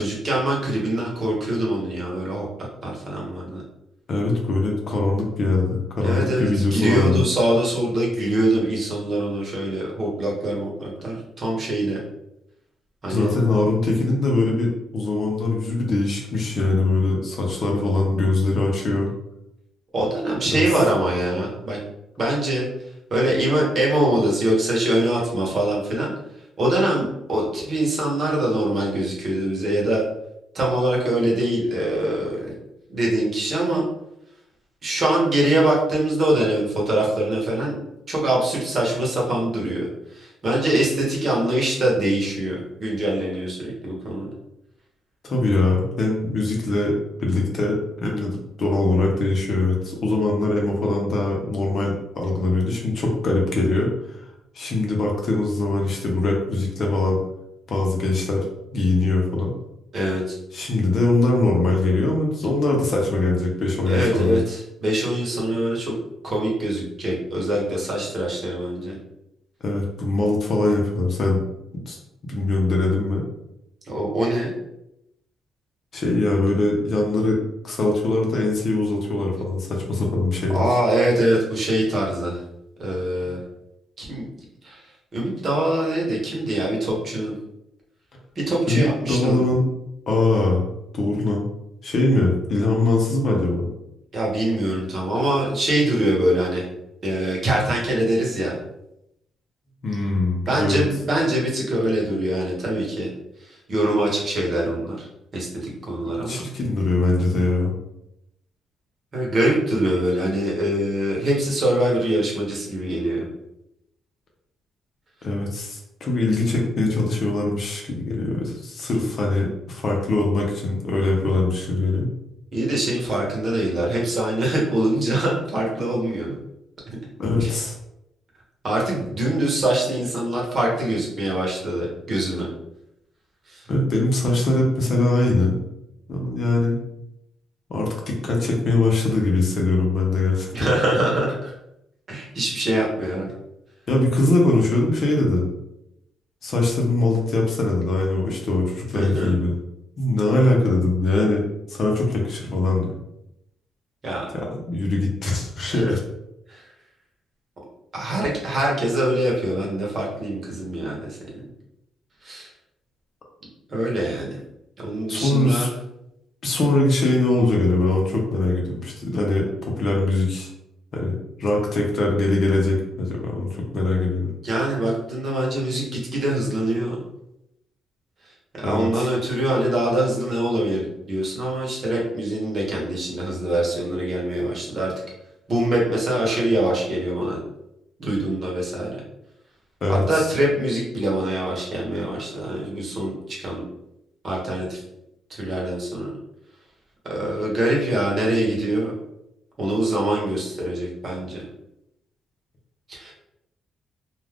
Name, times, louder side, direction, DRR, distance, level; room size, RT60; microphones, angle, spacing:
voice 1, 0.0-2.5 2.8-3.6 6.0-12.0 13.0-13.3 19.9-21.8 22.2-22.7 23.1-26.1 26.6-30.0 30.5-32.5 32.9-33.8 34.8-37.8 38.1-39.9 40.1-44.3 59.9-60.4 63.8-65.9 66.2-69.0 73.9-74.5 80.5-82.4 82.8-83.4 84.0-84.2 84.6-84.8 85.1-87.3 88.4-89.5 94.1-96.7 97.0-98.6 100.5-103.1 103.4-105.1 105.3-106.4 109.1-113.2 122.5-126.3 126.9-127.0 127.4-127.5 128.6-132.5 133.5-133.6 140.5-141.5 142.1-143.3 148.9-149.3 154.0-154.2 155.7-155.9 156.5-156.7 157.9-161.2 162.2-162.5 163.7-164.3 164.8-165.7 174.4-177.0 178.6-184.9 185.5-187.4 188.0-189.0 189.9-193.6 194.2-194.8 195.3-196.2 197.1-198.9 199.6-201.4 202.9-203.1, right 1 dB, 40° right, -3 dB, 1.0 m, -23 dB
voice 2, 4.1-7.2 13.1-19.1 20.4-20.7 45.2-46.9 47.2-54.2 54.5-57.2 57.7-58.4 58.7-59.5 60.5-64.4 69.6-71.4 71.9-72.0 72.2-73.2 75.9-77.4 77.6-80.7 88.7-89.6 90.1-90.7 90.9-91.5 91.8-93.7 99.8-100.8 106.3-107.7 115.2-122.1 127.2-127.7 133.7-135.6 136.1-136.8 137.7-140.7 143.9-145.4 146.4-149.5 150.0-152.9 154.3-156.0 165.1-165.7 166.4-170.5 170.9-174.3 178.6-179.0 189.8-190.3, left 2 dB, 50° left, 0 dB, 0.7 m, -22 dB
2.5 x 2.4 x 3.4 m, 0.82 s
cardioid pair, 125°, 0 cm